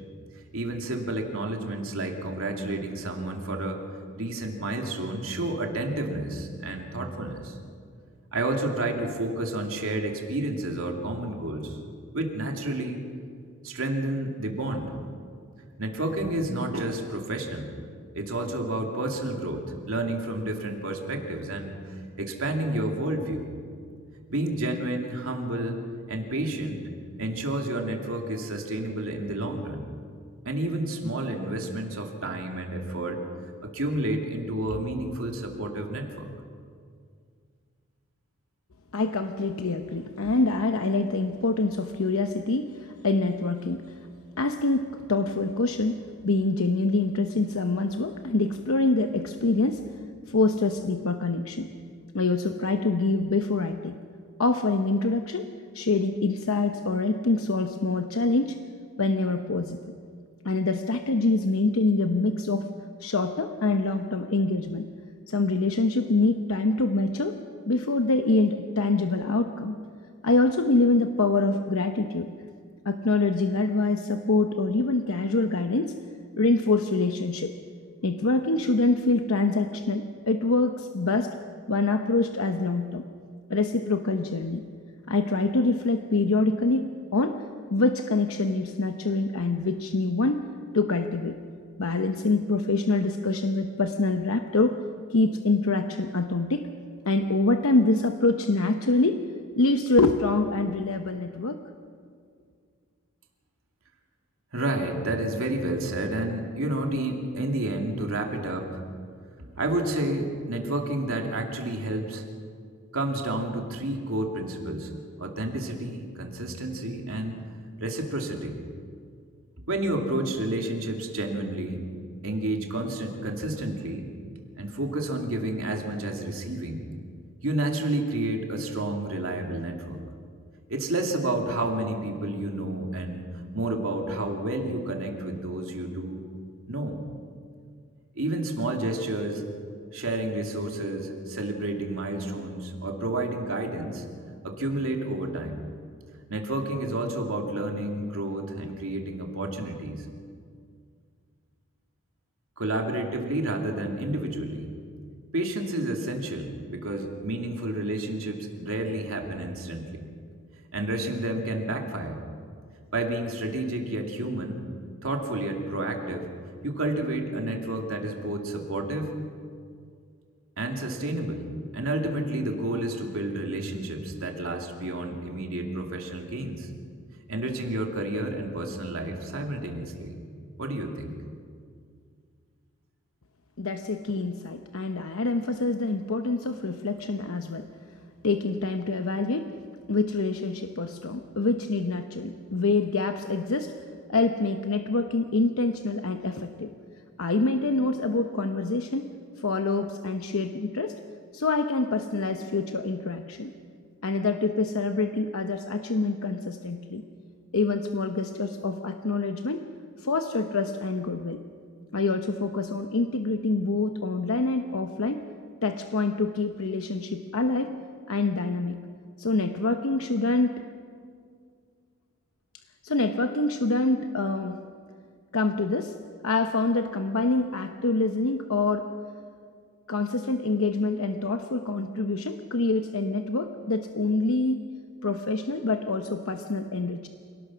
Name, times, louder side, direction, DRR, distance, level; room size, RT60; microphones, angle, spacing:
voice 1, 0.5-3.8 4.2-7.6 8.3-11.8 12.1-13.0 13.6-14.9 15.8-17.7 18.1-23.5 24.3-25.8 26.1-26.8 27.2-29.9 30.4-33.2 33.6-36.3 104.5-108.8 109.4-112.2 112.9-114.9 115.2-117.4 117.8-118.6 119.6-121.8 122.2-124.1 124.6-126.9 127.4-130.0 130.7-133.2 133.5-136.2 136.7-137.0 138.2-139.4 139.9-144.1 144.4-145.7 146.3-150.1 152.6-154.7 155.3-160.0 160.7-162.3 162.9-164.6 165.0-166.3 166.6-169.2 170.6-176.7 177.3-180.1 180.6-181.2, right 1 dB, 75° right, 2 dB, 2.7 m, -30 dB
voice 2, 38.9-43.9 44.4-49.9 50.3-51.7 52.1-54.0 54.4-55.5 55.7-58.6 59.0-59.8 60.4-62.7 63.0-64.9 65.3-67.4 67.7-69.8 70.2-72.3 72.8-75.9 76.4-77.5 78.0-81.3 81.7-83.0 83.5-84.6 85.1-87.4 87.7-90.4 90.7-91.4 91.8-94.8 95.1-96.7 97.0-99.2 99.6-101.6 183.6-187.7 188.2-189.5 189.9-193.7 194.1-196.7 197.2-199.1 199.4-200.9 201.3-203.5 204.0-207.0 207.5-209.6 210.0-211.4 211.9-215.2 215.6-217.7 218.1-218.8 219.2-220.5 222.8-224.6 225.3-225.9 226.2-228.9 229.9-234.7 235.0-237.1, left 3 dB, 75° left, 7 dB, 0.9 m, -25 dB
27.0 x 18.5 x 6.3 m, 2.1 s
head